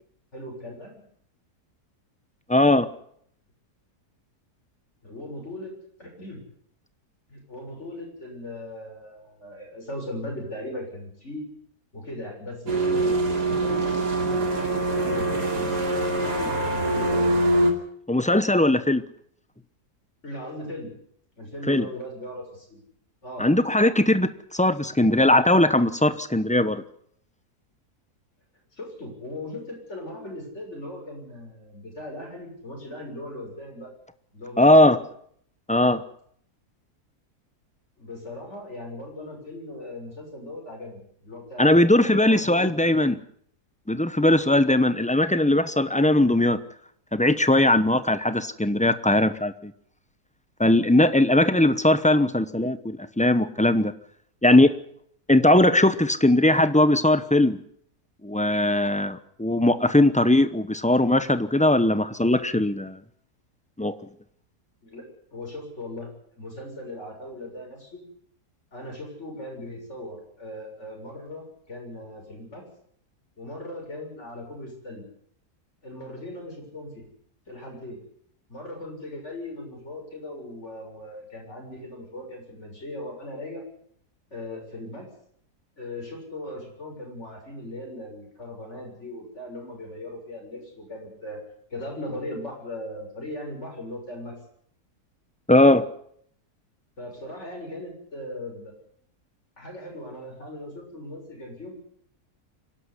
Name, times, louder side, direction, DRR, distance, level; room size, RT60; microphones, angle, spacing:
voice 1, 0.3-1.0 5.0-5.7 6.0-6.4 7.3-11.4 11.9-13.2 13.4-14.0 14.9-15.6 16.0-17.6 20.2-20.9 21.4-22.8 23.2-23.5 28.7-33.9 34.3-35.0 38.0-42.6 64.8-65.0 65.3-66.1 66.4-68.0 68.7-72.6 73.4-75.1 75.8-77.0 77.5-78.0 78.5-83.6 84.3-85.1 85.8-91.4 91.7-94.3 97.0-98.7 99.6-101.7, left 1 dB, 45° left, 0 dB, 7.3 m, -38 dB
voice 2, 2.5-2.9 18.1-19.0 21.7-21.8 23.4-26.8 34.6-35.0 35.7-36.0 41.6-43.2 43.9-46.6 47.1-49.7 50.6-53.9 54.4-54.7 55.3-57.6 58.2-63.0 63.8-64.0 95.5-95.8, left 1 dB, 5° left, 12 dB, 0.5 m, -19 dB
sound 1, 12.7-17.7, right 2 dB, 85° right, 3.3 m, -24 dB
25.5 x 12.0 x 9.8 m, 0.67 s
omnidirectional pair, 1.7 m